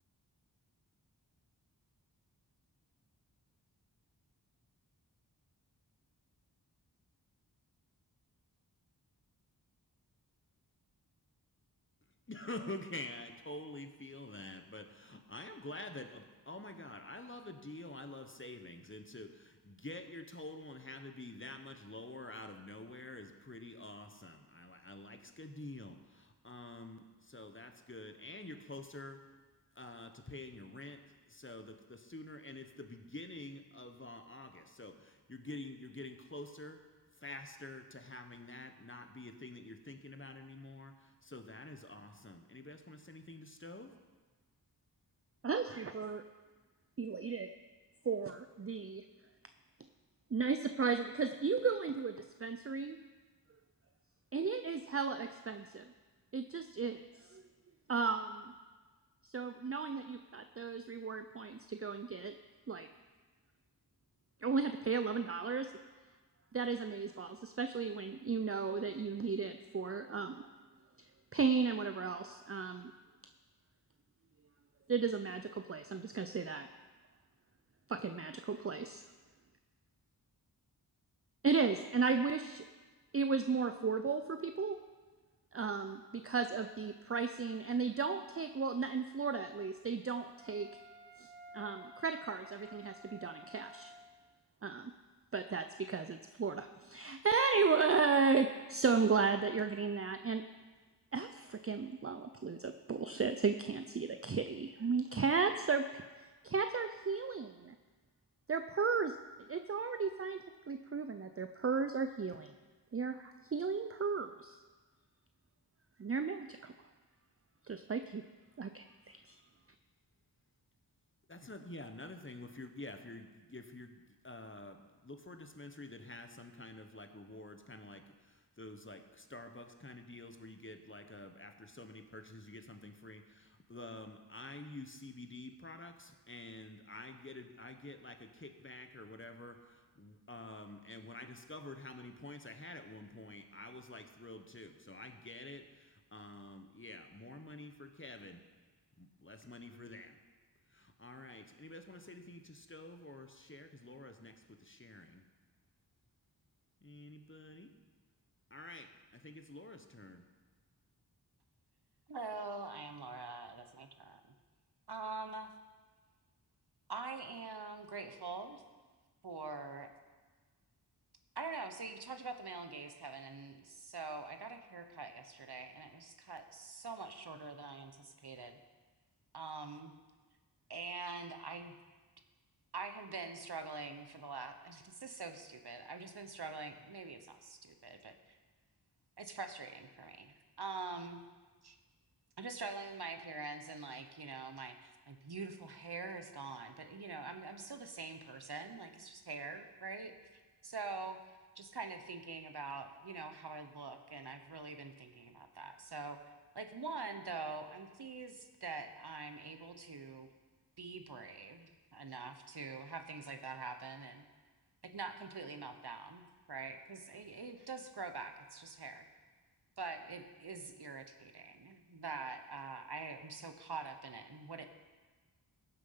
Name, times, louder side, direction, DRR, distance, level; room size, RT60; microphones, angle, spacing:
voice 1, 12.3-29.2 29.7-31.0 31.3-36.8 37.1-43.9 121.3-148.4 149.0-150.2 150.7-155.2 156.8-157.7 158.5-160.2, left 2 dB, 30° left, 7 dB, 1.0 m, -48 dB
voice 2, 45.4-46.2 47.0-47.5 48.0-49.0 50.3-53.0 54.3-55.9 56.3-57.0 57.3-57.4 57.9-58.5 59.2-62.3 62.7-62.9 64.4-65.7 66.5-70.4 71.3-72.9 74.9-76.7 77.9-79.0 81.4-82.6 83.1-84.8 85.5-90.7 91.2-91.3 91.5-93.9 94.6-94.9 95.3-100.4 101.1-107.7 108.5-109.2 109.5-110.4 110.7-112.5 112.9-114.6 116.0-116.7 117.7-118.3 118.6-119.4, right 5 dB, 35° right, 9 dB, 0.5 m, -34 dB
Wind instrument woodwind instrument, 90.4-94.1, right 1 dB, 15° left, 3.9 m, -54 dB
voice 3, 162.1-164.2 164.9-165.5 166.9-168.6 169.2-169.9 171.4-178.6 179.3-179.9 180.7-181.7 182.7-188.4 189.2-191.2 191.6-191.8 192.4-201.2 201.6-206.2 206.5-210.3 210.8-214.2 214.8-219.1 219.8-224.7, right 4 dB, 65° right, 7 dB, 1.0 m, -45 dB
15.5 x 6.9 x 5.7 m, 1.3 s
wide cardioid pair, 50°, 42 cm